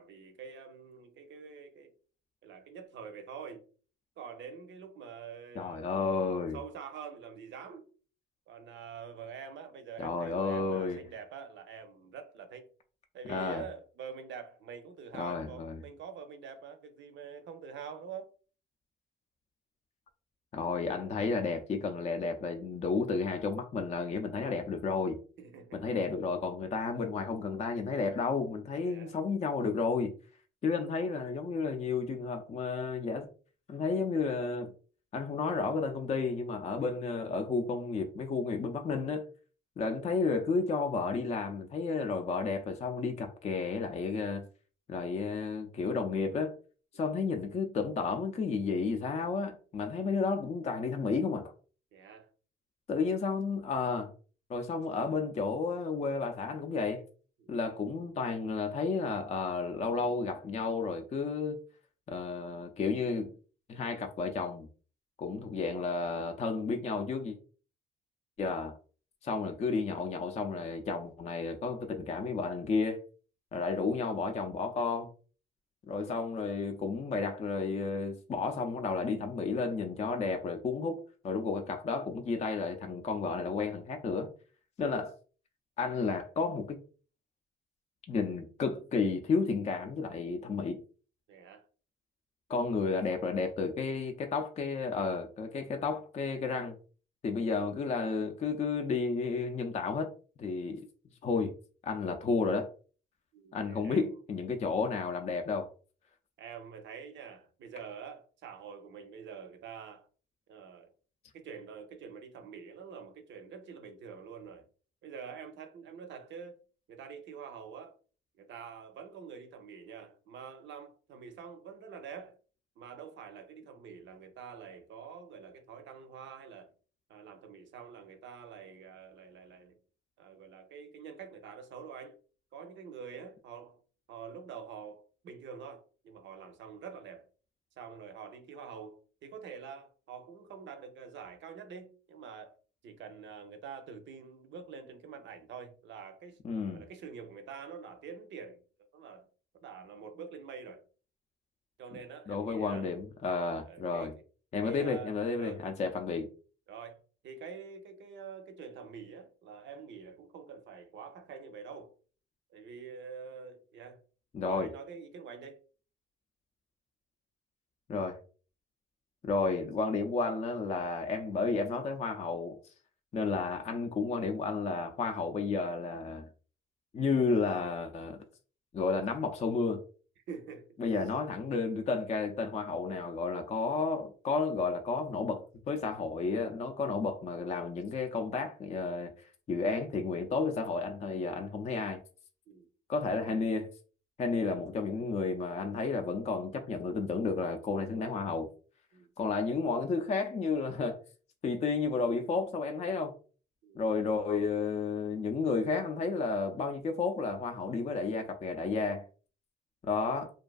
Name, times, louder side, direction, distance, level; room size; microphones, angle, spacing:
voice 1, 0.0-1.9 2.4-3.6 4.2-5.9 6.5-7.8 8.5-12.7 13.1-18.3 20.9-21.1 25.4-25.8 28.8-29.2 36.8-37.0 46.9-47.0 49.9-50.1 51.9-52.3 57.4-57.6 76.0-76.2 91.3-91.7 103.3-104.2 106.4-110.1 110.5-110.9 111.3-114.7 115.0-116.6 116.9-118.0 118.4-122.3 122.8-126.7 127.1-129.8 130.2-132.2 132.5-133.8 134.1-137.2 137.8-142.5 142.8-146.4 146.7-148.6 148.9-149.3 149.5-150.8 151.8-152.9 153.7-154.1 154.6-155.6 156.7-161.9 162.5-164.0 164.5-165.6 173.2-173.4 180.3-180.7 192.5-192.7 198.9-199.1 203.6-203.8, right 6 dB, 70° right, 0.6 m, -46 dB
voice 2, 5.6-6.6 10.0-11.0 13.3-13.6 15.2-15.8 20.5-25.2 25.7-30.1 30.6-33.3 33.7-34.7 35.1-39.3 39.8-44.5 44.9-46.5 46.9-51.5 52.9-54.1 54.5-57.0 57.5-61.6 62.1-63.3 63.7-64.7 65.2-67.4 68.4-68.8 69.2-73.0 73.5-75.1 75.9-84.3 84.8-85.1 85.8-86.8 88.1-90.8 92.5-96.7 97.2-100.1 100.4-100.9 101.2-101.6 101.8-102.7 103.5-105.7 146.4-146.8 152.3-154.1 154.5-156.3 164.3-164.7 167.9-168.2 169.2-172.6 173.1-176.3 176.9-178.2 178.7-179.8 180.8-192.0 192.9-193.7 194.2-198.5 199.2-201.0 201.4-203.1 203.7-209.0 209.8-210.3, left 4 dB, 35° left, 0.4 m, -32 dB
2.4 x 2.3 x 2.3 m
cardioid pair, 90°, 20 cm